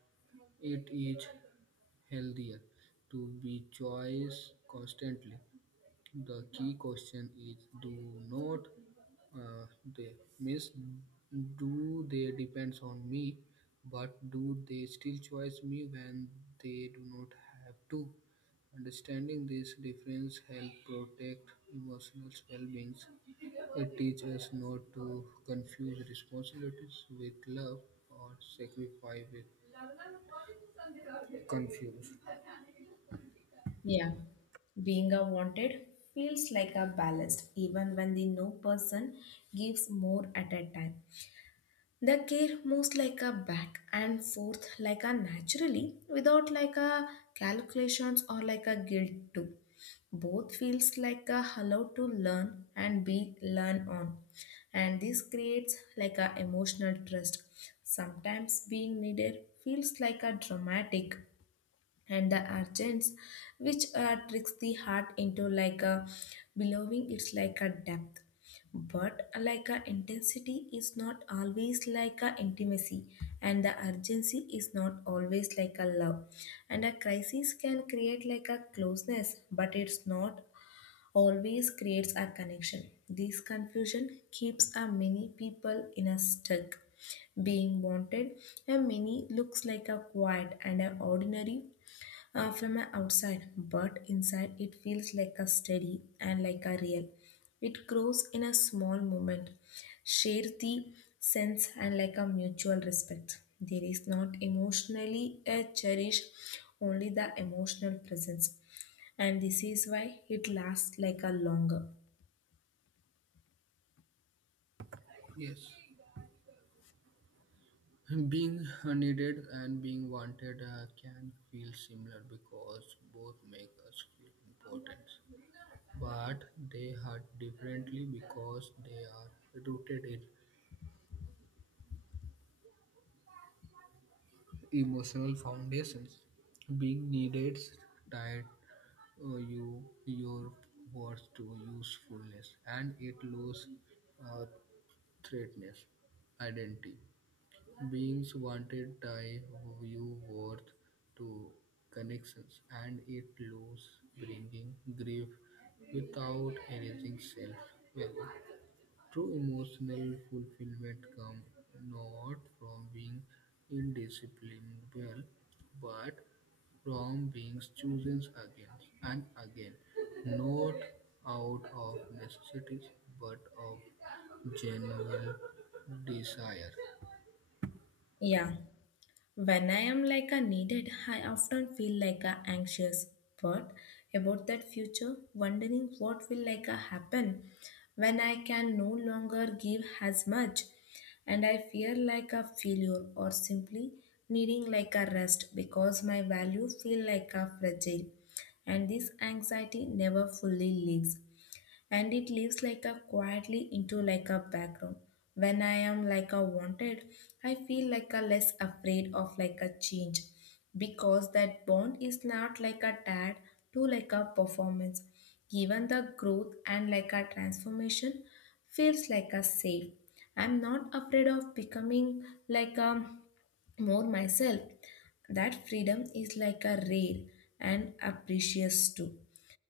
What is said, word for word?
It is healthier to be choice constantly. The key question is do not uh, they miss do they depends on me, but do they still choose me when they do not have to? Understanding this difference help protect emotional well-being. It teaches us not to confuse responsibilities with love or sacrifice with confuse. Yeah, being a wanted feels like a ballast even when the no person gives more at a time. The care moves like a back and forth like a naturally without like a calculations or like a guilt too. Both feels like a allowed to learn and be learned on. And this creates like a emotional trust. Sometimes being needed feels like a dramatic and the urgence which uh, tricks the heart into like a believing it's like a depth, but like a intensity is not always like a intimacy, and the urgency is not always like a love, and a crisis can create like a closeness but it's not always creates a connection. This confusion keeps a many people in a stuck. Being wanted, a many looks like a quiet and a ordinary uh, from a outside, but inside it feels like a steady and like a real. It grows in a small moment, share the sense and like a mutual respect. There is not emotionally a cherish, only the emotional presence, and this is why it lasts like a longer. Yes. Being needed and being wanted uh, can feel similar because both make us feel important. But they hurt differently because they are rooted in emotional foundations. Being needed tied uh, you your worth to usefulness and it loses uh, threatness identity. Beings wanted tie you worth to connections and it lose bringing grief without erasing self-value. True emotional fulfillment comes not from being indisciplined well, but from being chosen again and again, not out of necessity but of genuine desire. Yeah. When I am like a needed, I often feel like a anxious, but about that future, wondering what will like a happen when I can no longer give as much, and I fear like a failure or simply needing like a rest because my value feel like a fragile, and this anxiety never fully leaves and it lives like a quietly into like a background. When I am like a wanted, I feel like a less afraid of like a change because that bond is not like a tied to like a performance. Even the growth and like a transformation feels like a safe. I'm not afraid of becoming like a more myself. That freedom is like a rare and a precious too.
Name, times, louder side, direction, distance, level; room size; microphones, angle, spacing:
voice 1, 0.3-1.6 2.1-5.4 5.8-11.0 11.3-13.4 13.8-18.1 18.7-27.8 28.1-33.8 114.8-116.7 118.1-130.2 131.1-131.2 131.9-132.0 132.6-132.8 133.3-133.9 134.3-136.2 136.7-144.8 145.2-145.8 146.4-147.0 147.5-150.6 151.2-151.6 151.9-163.2 163.7-165.3 165.6-166.1 166.8-171.0 171.2-177.3 177.6-177.9, right 4 dB, 80° right, 0.5 m, -42 dB
voice 2, 33.8-34.3 34.8-41.3 42.0-59.4 59.7-61.3 62.1-68.1 68.5-97.1 97.6-112.0 178.2-178.7 179.4-183.1 183.4-194.0 194.3-198.1 198.4-201.2 201.5-201.6 201.9-205.0 205.4-213.4 213.7-215.1 215.5-218.2 218.7-219.9 220.4-223.2 223.8-225.0 225.3-227.3 227.6-229.3, left 7 dB, 85° left, 0.4 m, -34 dB
20.5 x 7.5 x 6.5 m
head